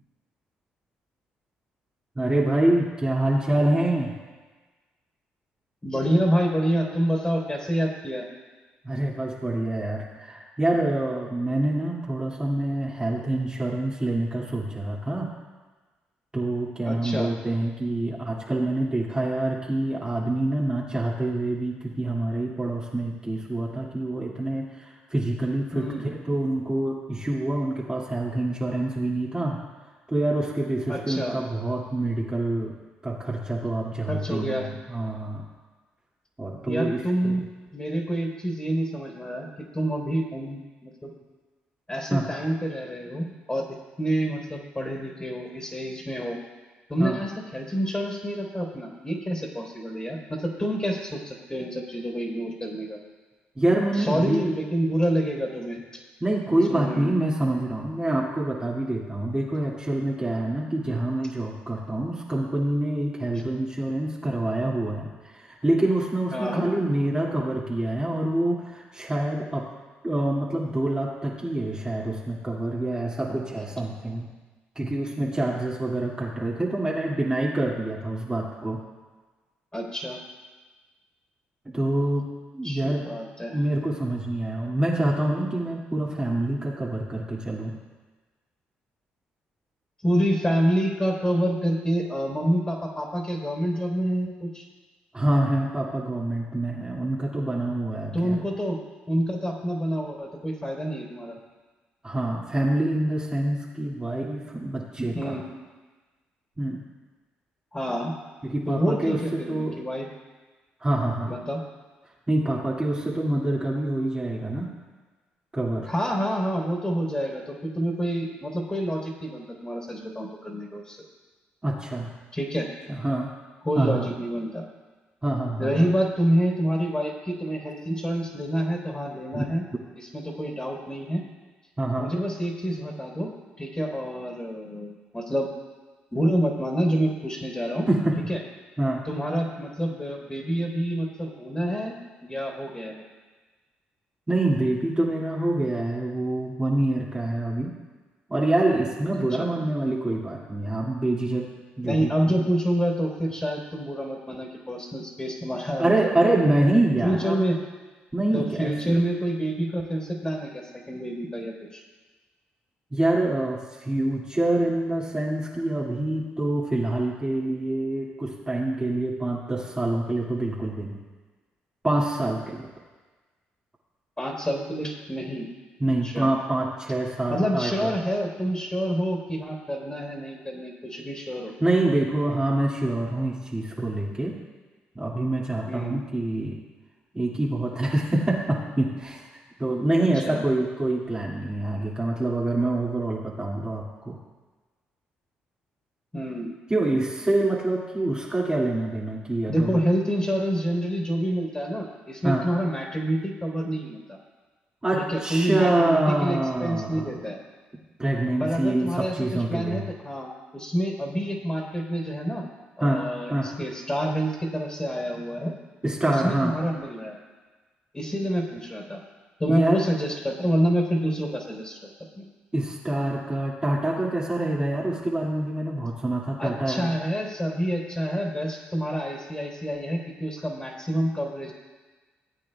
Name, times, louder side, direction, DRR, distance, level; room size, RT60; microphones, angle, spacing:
voice 1, 2.2-4.1 8.8-15.3 16.3-29.6 30.1-32.8 33.0-35.5 36.4-37.4 42.1-42.3 47.0-47.2 53.6-54.5 56.2-69.7 70.0-74.3 74.8-78.8 81.7-82.3 82.5-83.0 83.5-87.8 95.1-98.4 102.0-105.4 106.6-106.8 108.4-109.8 110.8-111.3 112.3-114.7 115.5-115.9 121.6-122.1 122.9-123.3 123.8-124.0 125.2-125.9 129.3-129.5 131.8-132.1 137.9-138.1 138.8-139.0 144.3-147.7 148.3-151.5 151.8-152.4 155.8-157.4 158.1-159.0 162.9-163.6 163.9-171.0 171.8-172.7 175.8-177.9 181.6-184.3 185.0-186.6 187.1-189.2 189.6-194.2 196.7-199.8 202.2-202.4 204.8-207.1 208.0-209.8 212.8-213.5 215.8-216.5 219.5-219.8 222.5-226.9, right 1 dB, 20° right, -5 dB, 2.0 m, -26 dB
voice 2, 5.8-8.3 16.8-17.3 25.7-26.0 30.9-31.4 34.1-34.7 36.7-37.4 37.7-41.1 41.9-46.4 46.9-53.0 53.9-55.8 56.7-57.1 60.8-60.9 66.3-66.7 79.7-80.2 82.6-83.6 90.0-94.6 98.1-98.8 99.1-101.3 105.1-105.4 107.7-108.1 108.6-110.1 111.3-111.6 115.8-121.0 122.3-122.7 123.6-124.7 125.6-129.6 130.0-131.2 132.0-133.3 133.6-135.5 136.1-137.9 138.3-138.4 139.0-143.0 149.3-149.6 151.8-156.4 157.0-157.6 158.3-161.8 174.2-175.5 176.0-176.3 177.3-181.5 185.6-186.0 190.0-190.4 196.1-196.5 199.5-204.2 205.0-207.4 208.4-212.5 212.8-215.5 216.2-217.2 217.9-219.0 219.4-221.9 222.1-222.2 226.4-231.5, equal, 20° left, 0 dB, 3.3 m, -27 dB
18.0 x 8.8 x 2.3 m, 1.3 s
supercardioid pair, 55°, 4 cm